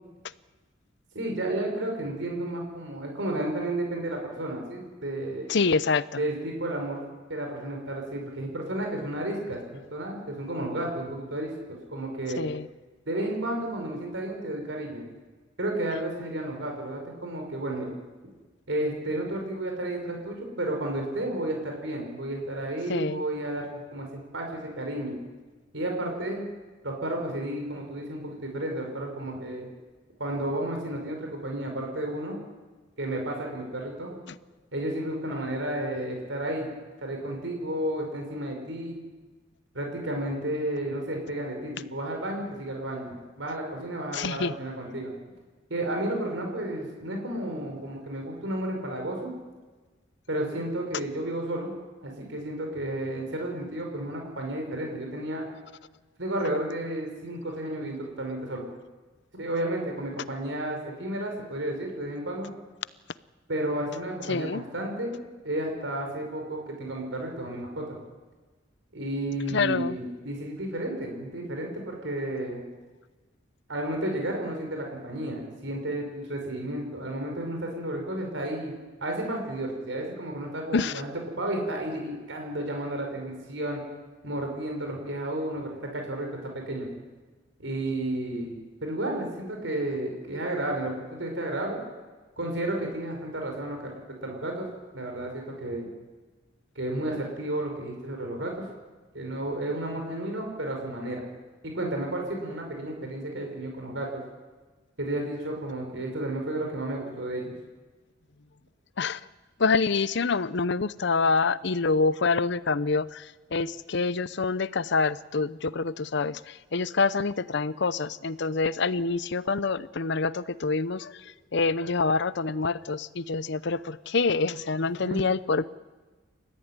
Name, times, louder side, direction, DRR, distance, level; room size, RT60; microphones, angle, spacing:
voice 1, 1.1-5.5 6.2-7.0 7.3-12.4 13.1-15.0 15.6-17.9 18.7-25.1 25.7-26.4 26.8-29.7 30.2-32.4 33.0-34.1 34.7-36.7 37.0-39.0 39.7-45.1 45.7-49.3 50.3-51.7 52.0-55.5 56.2-58.6 59.4-62.5 63.5-65.1 65.4-68.0 68.9-72.6 73.7-78.7 79.0-83.8 84.2-86.9 87.6-91.8 92.4-93.9 94.2-94.7 94.9-95.9 96.8-98.7 99.1-101.3 101.6-104.2 105.0-107.5 125.0-125.2, right 1 dB, 75° right, 2 dB, 5.6 m, -32 dB
voice 2, 5.5-6.2 12.4-12.7 22.9-23.2 44.1-44.5 64.3-64.6 69.5-70.0 80.7-81.0 109.0-109.2 109.6-125.7, left 4 dB, 65° left, 17 dB, 0.7 m, -26 dB
29.0 x 14.5 x 9.7 m, 1.3 s
head